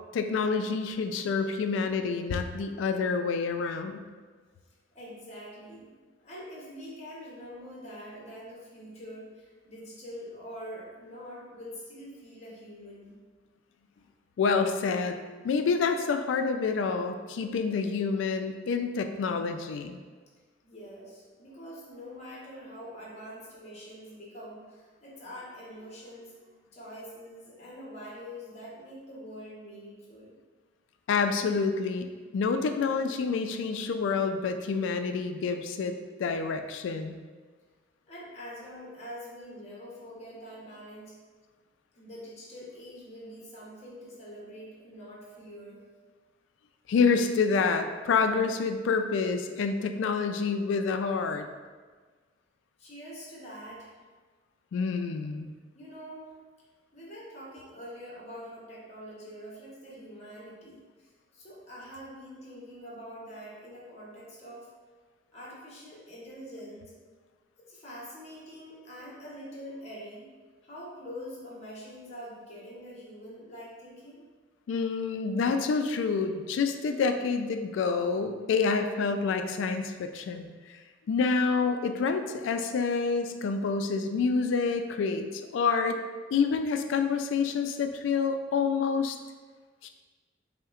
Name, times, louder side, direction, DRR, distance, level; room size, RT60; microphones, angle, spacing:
voice 1, 0.1-4.0 14.4-20.0 31.1-32.1 32.3-37.2 46.9-51.5 54.7-55.5 74.7-80.8 81.1-86.0 86.3-89.2 89.8-89.9, left 5 dB, 90° left, 7 dB, 0.3 m, -28 dB
voice 2, 4.9-5.9 6.2-13.2 20.0-20.1 20.6-30.4 38.1-41.1 41.9-45.9 52.8-53.9 55.7-56.4 56.9-64.7 65.3-66.9 67.6-70.3 70.6-74.2, equal, 35° left, -5 dB, 0.8 m, -45 dB
5.4 x 2.1 x 2.4 m, 1.4 s
head